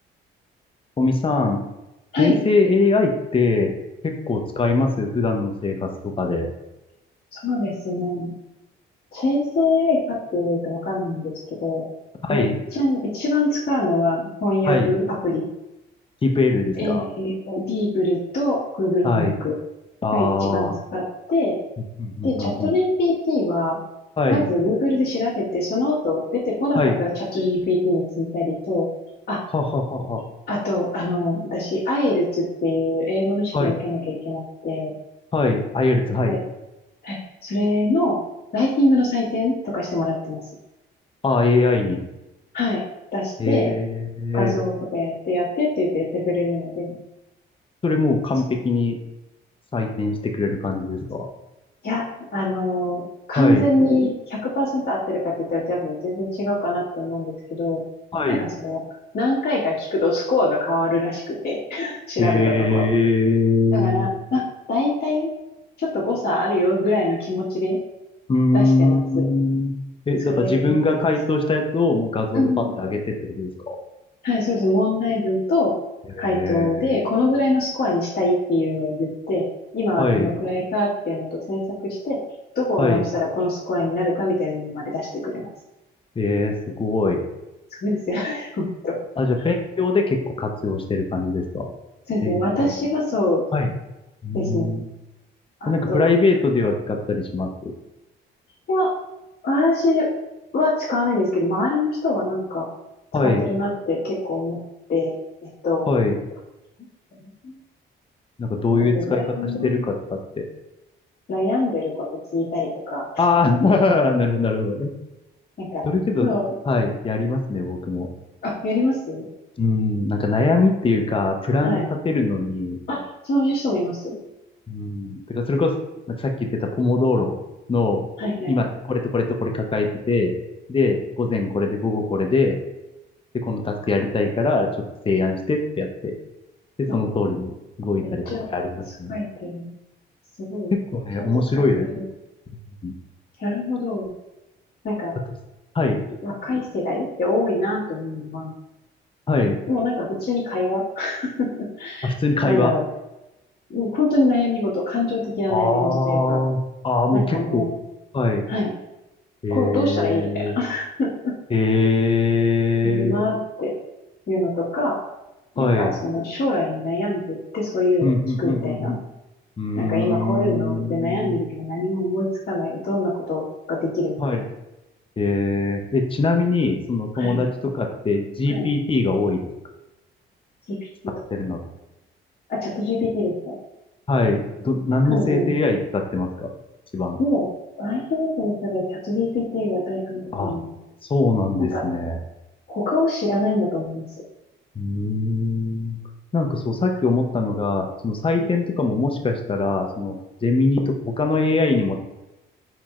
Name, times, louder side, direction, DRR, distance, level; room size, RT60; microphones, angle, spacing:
voice 1, 1.0-1.6 2.2-3.7 4.0-6.5 12.2-12.6 14.6-14.9 16.2-17.0 19.0-19.3 20.0-20.8 22.0-22.8 24.2-24.5 26.7-27.0 29.5-30.2 33.5-33.8 35.3-36.4 41.2-42.0 43.4-44.5 47.8-49.0 49.7-51.3 53.4-53.7 58.1-58.5 62.2-64.1 68.3-69.7 70.1-72.5 72.8-73.8 76.1-76.9 80.0-80.3 82.8-83.0 86.2-87.2 89.2-91.7 92.2-92.7 93.5-93.7 94.2-94.8 95.7-97.7 103.1-103.4 105.9-106.2 108.4-110.4 113.2-114.9 115.8-116.3 116.7-118.1 119.6-122.8 124.2-124.3 124.7-125.8 126.1-127.4 127.7-128.0 128.5-130.3 130.7-132.6 133.4-134.7 135.0-136.1 136.8-137.5 137.8-138.2 138.5-139.1 140.7-142.0 142.8-142.9 145.7-146.0 149.3-149.6 152.0-152.7 155.5-157.6 158.1-158.5 159.4-160.6 161.5-163.1 165.6-165.9 168.0-169.0 169.6-171.4 174.2-174.5 175.2-179.5 181.1-181.6 184.1-186.5 186.9-187.2 190.3-190.6 191.1-192.2 194.8-196.0 196.3-202.0, left 3 dB, 25° left, 3 dB, 0.7 m, -22 dB
voice 2, 7.3-8.3 9.1-11.3 11.6-11.8 12.3-12.4 12.7-15.4 16.8-19.5 20.1-21.0 21.3-21.6 22.2-23.8 24.3-28.9 29.3-29.4 30.5-34.9 36.3-36.4 37.0-38.2 38.5-40.4 42.5-42.8 43.1-43.7 44.3-46.9 51.8-52.0 52.3-57.8 58.3-58.8 59.1-62.9 63.7-64.4 64.7-65.3 65.8-67.8 68.5-69.3 70.3-70.8 72.3-72.7 74.2-75.7 76.2-79.5 79.7-82.2 82.5-85.5 87.8-89.0 92.1-93.4 94.3-94.7 95.6-96.1 98.7-98.9 99.4-100.1 100.5-102.7 103.2-104.6 104.9-105.1 105.6-105.9 107.1-107.6 108.7-109.9 111.3-111.9 112.3-113.0 115.6-115.9 116.2-116.5 118.4-119.2 121.6-121.9 122.9-124.0 128.2-128.6 136.9-137.0 138.0-138.5 139.1-139.7 140.4-140.7 141.2-141.4 141.9-142.0 143.4-144.1 144.8-145.1 146.2-148.5 149.7-152.1 152.4-152.8 153.7-156.4 157.1-157.7 158.5-158.7 159.5-161.3 162.8-163.7 164.3-165.0 165.5-168.9 169.8-174.2 177.2-177.4 178.5-178.7 180.7-180.8 182.5-183.5 185.1-185.5 187.2-187.5 187.8-190.7 191.6-191.8 192.7-194.0 198.4-198.5, left 2 dB, 50° left, -10 dB, 1.5 m, -24 dB
4.5 x 4.2 x 2.4 m, 0.96 s
cardioid pair, 90°, 20 cm